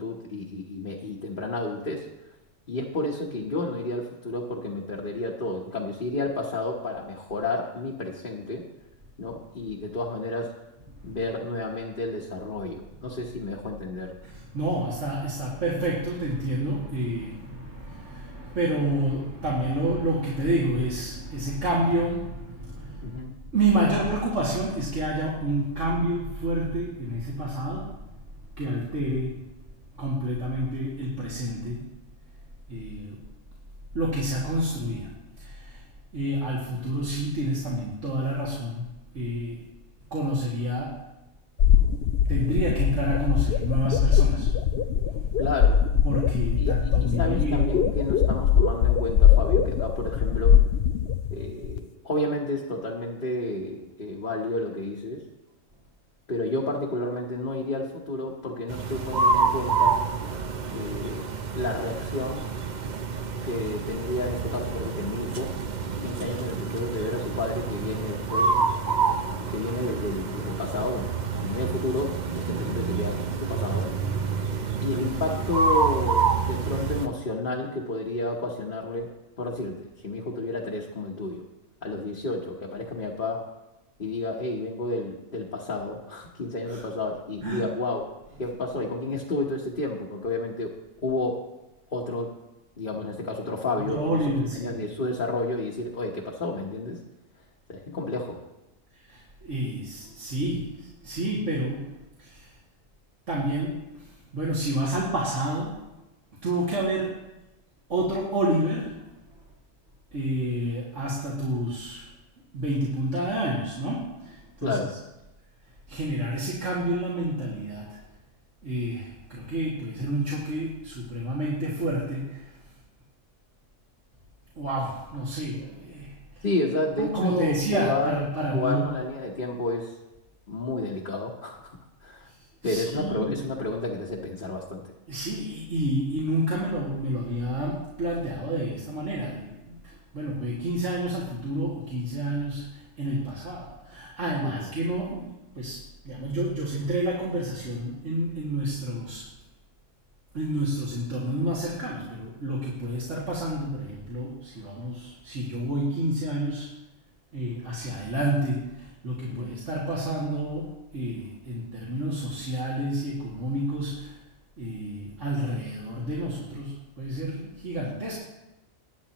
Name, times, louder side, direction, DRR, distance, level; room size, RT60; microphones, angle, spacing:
voice 1, 0.0-2.1 2.7-8.6 9.2-10.5 11.0-14.1 23.0-23.3 36.7-37.0 45.4-45.8 46.6-50.6 51.3-55.2 56.3-60.0 60.7-62.4 63.4-65.5 66.0-68.6 69.3-73.9 74.8-79.1 79.4-81.5 81.8-83.4 84.0-88.1 88.4-90.8 91.0-91.4 91.9-92.3 92.8-94.2 94.5-97.0 97.7-98.4 114.6-115.0 126.4-128.2 128.5-129.9 130.5-131.8 132.0-132.3 132.6-134.9 144.4-144.7 159.3-159.5, left 2 dB, 45° left, -2 dB, 1.3 m, -31 dB
voice 2, 14.2-23.2 23.5-27.9 28.6-29.4 29.9-31.9 32.7-33.2 33.9-35.8 36.1-38.9 39.1-39.6 40.1-41.0 41.8-41.9 42.3-44.5 45.1-45.2 46.0-47.9 86.7-86.8 87.4-87.6 93.8-94.8 99.1-102.5 103.3-105.8 106.4-107.1 107.9-109.0 110.1-112.1 112.5-114.8 115.9-118.0 118.6-122.5 124.6-126.4 127.0-128.9 132.6-133.4 135.1-145.8 146.0-149.2 150.3-156.7 157.3-164.2 164.6-168.1, right 1 dB, 70° right, -7 dB, 2.5 m, -29 dB
sound 1, 41.6-51.8, left 8 dB, 65° left, 0.7 m, -21 dB
sound 2, 58.7-77.1, right 5 dB, 45° right, 0.7 m, -28 dB
20.5 x 8.8 x 3.0 m, 0.99 s
omnidirectional pair, 1.3 m